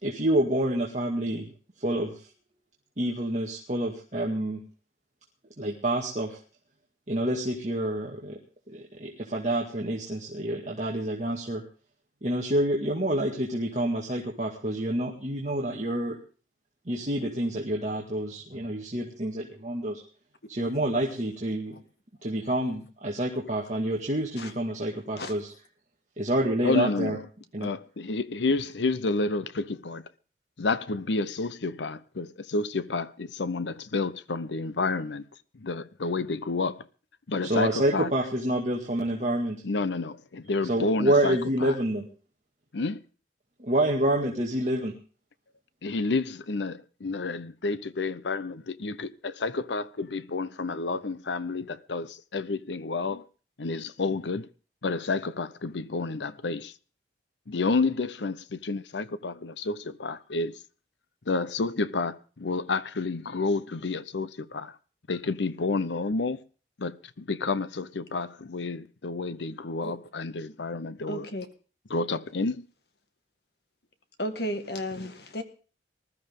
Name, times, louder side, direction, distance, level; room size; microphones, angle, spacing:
voice 1, 0.0-1.5 1.8-2.1 3.0-4.6 5.6-6.4 7.1-8.4 8.7-11.6 12.2-16.2 16.9-20.0 20.5-21.7 22.2-25.5 26.2-27.2 27.5-27.7 37.4-39.6 40.7-42.1 43.6-44.9, right 1 dB, 40° right, 2.0 m, -28 dB
voice 2, 26.6-27.2 27.6-30.1 30.6-35.3 35.5-36.9 37.3-38.1 39.6-41.7 42.7-43.0 45.8-53.2 53.6-54.5 54.8-56.7 57.5-60.6 61.3-64.8 65.1-66.4 66.8-71.3 71.9-72.6, left 3 dB, 85° left, 0.8 m, -30 dB
voice 3, 71.1-71.5 74.2-75.4, equal, 65° left, 1.8 m, -33 dB
20.0 x 13.0 x 3.7 m
head